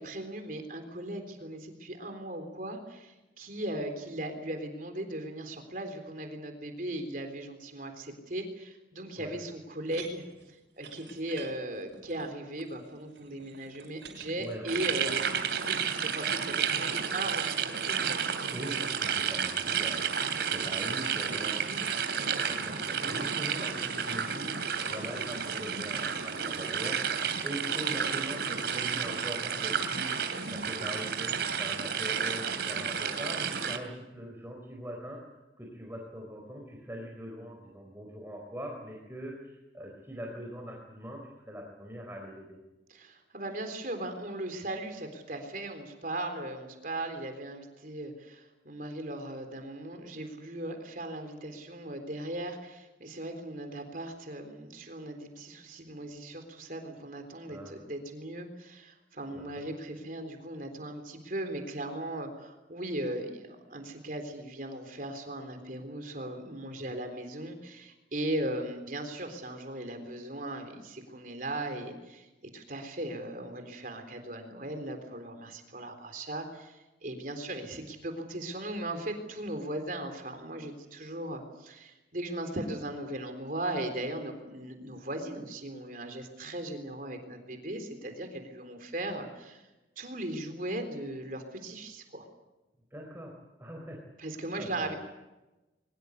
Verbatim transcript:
prévenu, mais un collègue qu'il connaissait depuis un mois ou quoi, qui, heu, qui l'a lui avait demandé de venir sur place vu qu'on avait notre bébé et il avait gentiment accepté. Donc il y avait Ouais. son collègue, heu, qui était, heu, qui est arrivé, bah, pendant qu'on déménageait mais j'ai Ouais. et heu, Oui, c'est ça, donc c'est, heu, c'est pareil, c'est vraiment c'est une expérience que je me dis: «Voilà, ça pourrait bien partir d'ailleurs» et il faut maintenant se prévenir encore aussi, ça peut arriver de faire un apéro, de faire un repas, ou tu as juste le gentil voisin que tu vois de temps en temps, tu salues de loin en disant: «Bonjour, au revoir», mais que, heu, s'il a besoin d'un coup de main, tu serais la première à aller l'aider. Ah bah, bien sûr, ben, on le salue, ça tout à fait, on se parle, heu, on se parle. Il avait invité, heu, mon mari lors, heu, d'un moment. J'ai voulu, heu, faire l'invitation, heu, derrière, mais c'est vrai que nous, notre appart, hem, tu vois, on a des petits soucis de moisissure, tout ça, donc on attend d'être Ah, d'être mieux. Enfin, mon ouais. mari préfère, du coup, on attend un petit peu, mais clairement, heu, oui, heu, y un de ces quatre, ils viendront faire soit un apéro, soit manger à la maison et hem, bien sûr, si un jour il a besoin, il sait qu'on est là et et tout à fait, heu, on va lui faire un cadeau à Noël, là, pour le remercier pour l'arbre à chat et bien sûr, il sait qu'il peut compter sur nous. Mais en fait, tous nos voisins, enfin, moi, je dis toujours, heu, dès que je m'installe dans un nouvel endroit et d'ailleurs nos n nos voisines aussi ont eu un geste très généreux avec notre bébé, c'est-à-dire qu'elles lui ont offert, tous les jouets de leur petit-fils, quoi. D'accord. Ah ouais. Parce que moi, Ah je leur avais c'est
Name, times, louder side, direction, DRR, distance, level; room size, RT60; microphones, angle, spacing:
voice 1, 0.0-15.2 15.6-15.8 16.1-18.5 21.6-22.2 42.9-72.3 72.5-89.7 90.0-92.2 94.2-94.9, right 1 dB, 50° right, 6 dB, 3.8 m, -38 dB
sound 1, 9.9-15.9, right 5 dB, 90° right, 6.1 m, -50 dB
voice 2, 14.4-14.9 18.5-21.9 22.4-42.6 57.5-57.8 59.3-59.6 92.9-93.3 93.6-94.0 94.6-94.9, equal, 15° right, 0 dB, 4.3 m, -42 dB
sound 2, 14.7-33.8, right 7 dB, 65° right, 3.1 m, -31 dB
23.0 x 22.0 x 8.2 m, 1.0 s
head